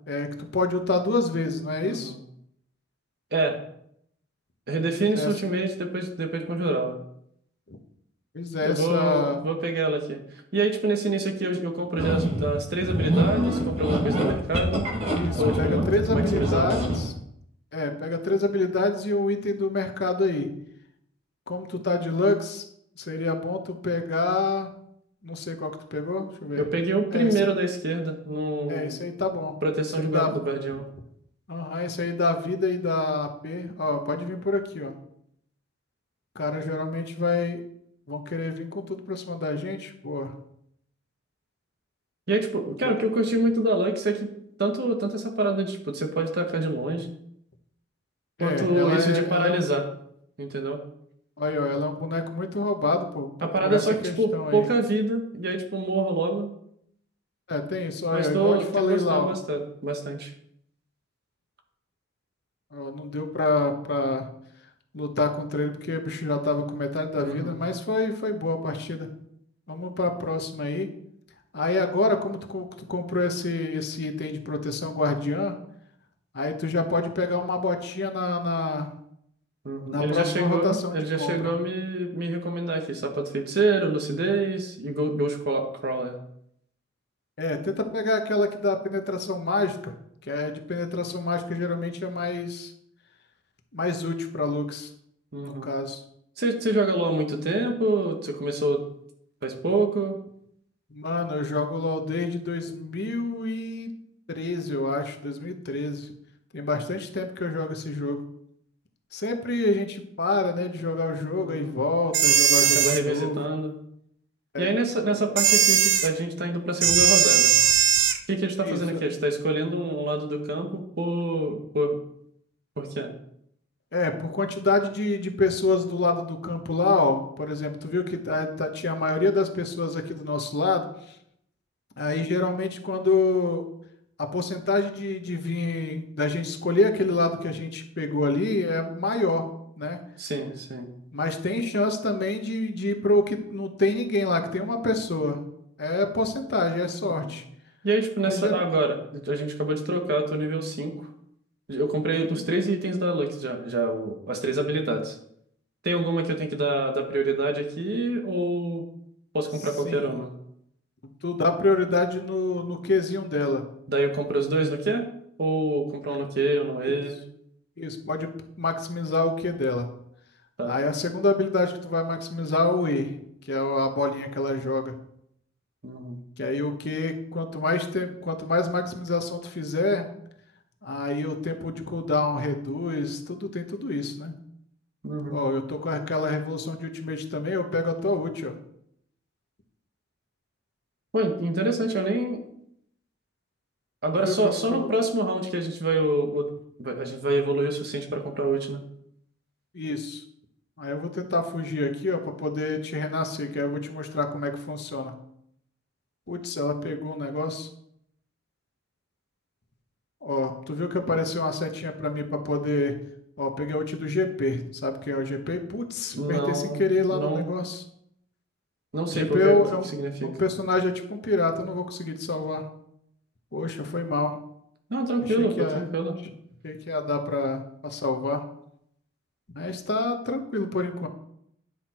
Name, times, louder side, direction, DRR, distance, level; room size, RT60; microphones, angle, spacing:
voice 1, 0.1-2.1 5.0-5.3 8.3-9.4 15.1-17.1 17.7-20.5 21.5-22.6 23.0-24.7 25.2-26.6 27.1-27.3 28.7-29.5 30.1-30.4 31.5-34.9 36.3-37.6 38.1-40.3 42.8-43.0 48.4-49.7 51.4-54.7 57.5-59.3 62.7-64.3 64.9-69.1 69.7-70.9 71.5-75.6 76.3-78.9 79.9-81.5 87.4-89.9 90.3-92.7 93.7-94.9 95.4-96.0 100.9-103.9 104.3-106.1 106.5-108.2 109.1-113.4 114.5-114.7 118.6-119.0 123.9-130.9 132.0-133.6 134.2-139.5 139.8-140.0 141.1-145.4 145.8-147.4 148.2-148.6 152.3-152.4 159.8-160.1 161.2-163.6 166.1-166.2 166.9-167.0 167.8-168.3 168.6-169.9 170.6-173.1 173.5-174.9 176.4-180.1 180.8-184.3 185.3-188.5 194.2-194.9 199.7-200.2 200.8-205.1 206.3-207.7 210.2-212.9 213.4-217.8 219.1-219.9 220.2-222.6 223.5-224.4 225.2-225.9 226.6-228.4 229.5-231.1, left 2 dB, 60° left, 5 dB, 1.0 m, -27 dB
voice 2, 1.8-2.2 3.3-3.6 4.7-7.0 8.6-10.2 10.5-14.9 15.4-15.8 16.1-16.9 26.6-29.0 29.6-30.9 42.3-44.2 44.6-47.1 48.4-49.8 50.4-50.8 53.4-56.5 58.1-60.3 67.2-67.5 79.6-86.2 95.3-95.7 96.4-98.8 99.4-100.2 111.4-111.8 112.6-113.7 114.6-117.5 118.3-121.9 122.8-123.1 140.2-140.9 147.1-147.3 147.8-150.9 151.7-155.1 155.8-158.8 159.3-160.3 163.9-165.1 165.4-167.2 170.6-170.7 175.8-176.2 185.0-185.4 191.1-192.4 194.0-196.5 196.8-198.8 216.2-216.8 217.1-217.5 218.9-219.6 219.9-220.3 224.9-226.1, right 2 dB, 55° right, 5 dB, 1.3 m, -26 dB
sound 1, 12.0-17.1, equal, 35° right, 1.6 m, -26 dB
sound 2, 112.1-113.0 115.4-116.1 116.8-118.2, right 9 dB, 70° right, 0.7 m, -19 dB
10.0 x 6.1 x 4.4 m, 0.69 s
head